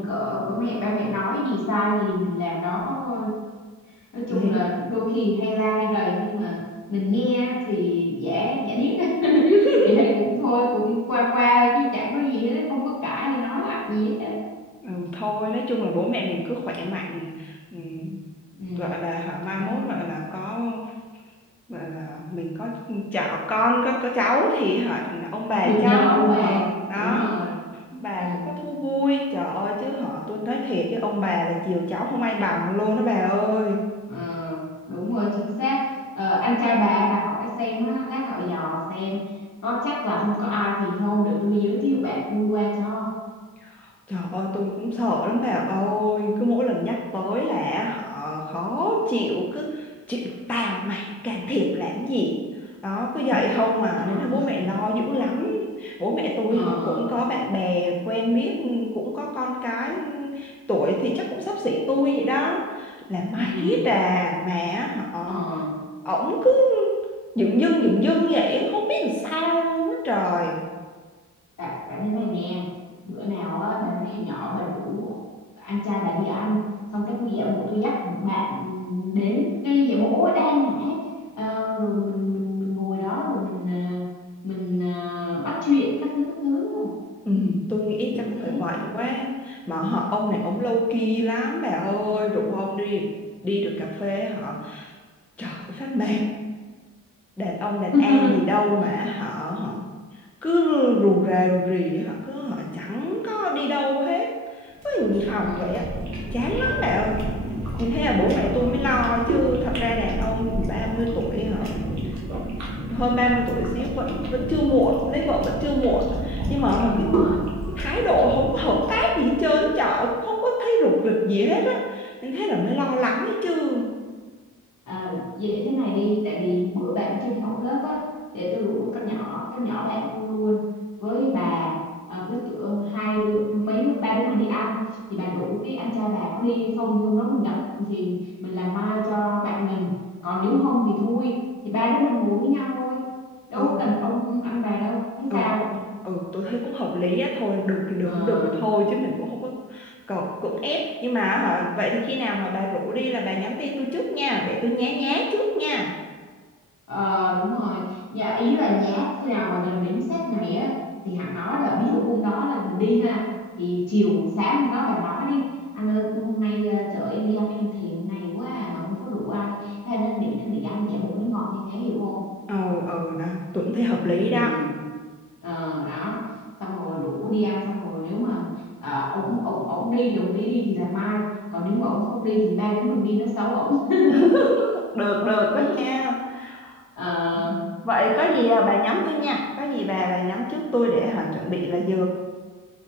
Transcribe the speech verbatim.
Cỡ bố mẹ ba mẹ nói gì sai thì mình làm đó thôi. Nói chung Thế là đôi khi hay la hay rầy nhưng mà mình nghe thì giả giả điếc á. Thì thấy cũng thôi, cũng qua qua chứ chẳng có gì hết á, không có cãi hay nói lại gì hết trơn á. Ừ, thôi nói chung là bố mẹ mình cứ khỏe mạnh, ừm, Ừm. gọi là hả, mai mốt gọi là có gọi là mình có cháu con có có cháu thì hả ông bà Cùng cho nhau ông bà, đúng đó rồi. bà cũng có thú vui. Trời ơi chứ họ tôi nói thiệt với ông bà là chiều cháu không ai bằng luôn đó bà ơi. Ờ, đúng rồi, chính xác. Ờ, anh trai bà bà hỏi xem á, lát hỏi dò xem có chắc là không có ai thì không, để tôi giới thiệu bạn tôi qua cho. Trời ơi tôi cũng sợ lắm bà ơi, cứ mỗi lần nhắc tới là họ khó chịu, cứ chuyện tao mày can thiệp làm gì đó, cứ vậy không mà nên là bố mẹ lo dữ lắm. Bố mẹ tôi họ Ờ, cũng có bạn bè quen biết, cũng có con cái tuổi thì chắc cũng xấp xỉ tôi vậy đó, là ừm, mấy à mà họ ờ. ổng cứ dửng dưng dửng dưng vậy không biết làm sao luôn á trời. Bạn bạn thế này nè, bữa nào á bà với nhỏ bà rủ anh trai bà đi ăn, xong cái tôi giả bộ tôi dắt một bạn đến, cái giả bộ ôi đang nè, ờ, rồi mình mình mình ngồi đó rồi mình ờ, mình ờ, bắt chuyện các thứ các thứ. Ừ, tôi nghĩ chắc phải vậy quá. Mà họ ông này ông lâu kỳ lắm bà ơi, rủ ông đi đi được cà phê họ trời ơi, phát mệt. Đàn ông đàn an gì đâu mà họ họ cứ rù rà rù rì, họ cứ họ chẳng có đi đâu hết, có gì phòng vậy á, chán lắm bà ơi. Nhưng thế là bố mẹ tôi mới lo chứ thật ra đàn ông ba mươi tuổi họ hơn ba mươi tuổi xíu vẫn vẫn chưa muộn, lấy vợ vẫn chưa muộn, nhưng mà họ Đúng rồi. thái độ không có hợp tác gì hết trơn, trời không có thấy rụt rịch gì hết á, nên thế là mới lo lắng đấy chứ. À, vậy thế này đi, tại vì bữa bạn trên họp lớp á, để tôi rủ các nhỏ các nhỏ bạn tôi luôn với bà, à, với tụi hai đứa mấy đứa ba đứa con đi ăn, thì bà rủ cái anh trai bà có đi không, thì hôm đó mình nhận thì mình làm mai cho bạn mình, còn nếu không thì thôi, thì ba đứa mình ngồi với nhau thôi, đâu có cần Ừ, ông anh bà đâu, thấy ừ, sao? ừ, tôi thấy cũng hợp lý á, thôi được thì được, không được thì Ờ, thôi chứ mình cũng không có cầu cưỡng ép. Nhưng mà hả, vậy thì khi nào mà bà rủ đi là bà nhắn tin tôi trước nha, để tôi nhá nhá trước nha. Ờ, đúng rồi. Dạ, ý là giá khi nào mà gần đến Tết này á thì hẳn nói là ví dụ hôm đó là mình đi ha, thì chiều sáng hôm đó bà nói đi, anh ơi hôm nay ờ, chở em đi ăn em thèm này quá à, mà không có rượu ăn, hay nên để nên để ăn dạng một cái ngọt như thế, hiểu không? Ừ, ừ, đó, tôi cũng thấy hợp lý đó. Ừ. Ờ, đó, xong rồi rủ đi ăn, xong rồi nếu mà ờ, ổng ổng ổng đi được đi đi thì là mai, còn nếu mà ổng không đi thì ba đứa mình đi nó xấu ổng. Được, được đó nha. Ờ, Vậy có gì à, bà nhắn tôi nha, có gì bà bà nhắn trước tôi để họ chuẩn bị là vừa.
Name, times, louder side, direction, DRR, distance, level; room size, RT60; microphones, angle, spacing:
voice 1, 0.0-3.3 4.1-6.6 6.9-9.5 9.8-14.4 18.6-18.9 19.6-20.0 25.6-26.7 26.9-27.6 28.2-28.6 34.1-35.9 36.1-39.2 39.6-43.1 53.3-53.4 54.0-54.4 56.5-57.0 63.3-63.8 65.3-65.7 71.6-72.6 73.1-75.1 75.6-76.6 76.9-81.0 81.4-84.0 84.4-86.9 88.2-89.3 90.3-90.6 97.9-98.4 105.4-105.8 108.3-108.8 116.8-117.4 124.9-128.0 128.3-130.6 131.0-131.8 132.1-139.9 140.2-141.4 141.6-143.0 143.5-145.6 148.1-148.5 156.9-157.8 158.1-160.7 161.0-163.2 163.6-165.5 165.7-172.2 174.1-174.8 175.4-176.3 176.6-178.5 178.8-181.2 181.5-184.3 185.5-185.7 187.0-187.6, left 1 dB, 70° left, -5 dB, 1.1 m, -24 dB
voice 2, 9.3-10.0 14.8-18.2 18.8-20.8 21.7-27.3 27.9-33.8 43.6-52.4 52.8-65.6 66.0-67.0 67.4-70.6 87.3-93.1 93.4-94.9 95.4-96.2 97.4-99.8 100.4-105.9 106.3-107.2 107.8-112.2 112.9-117.1 117.7-123.9 143.6-143.8 145.3-155.9 172.5-174.6 184.1-186.7 187.3-192.0, left 1 dB, 5° left, -2 dB, 0.3 m, -24 dB
sound 1, 104.8-120.0, right 1 dB, 55° right, 0.8 m, -29 dB
3.6 x 2.5 x 2.8 m, 1.4 s
wide cardioid pair, 120°, 32 cm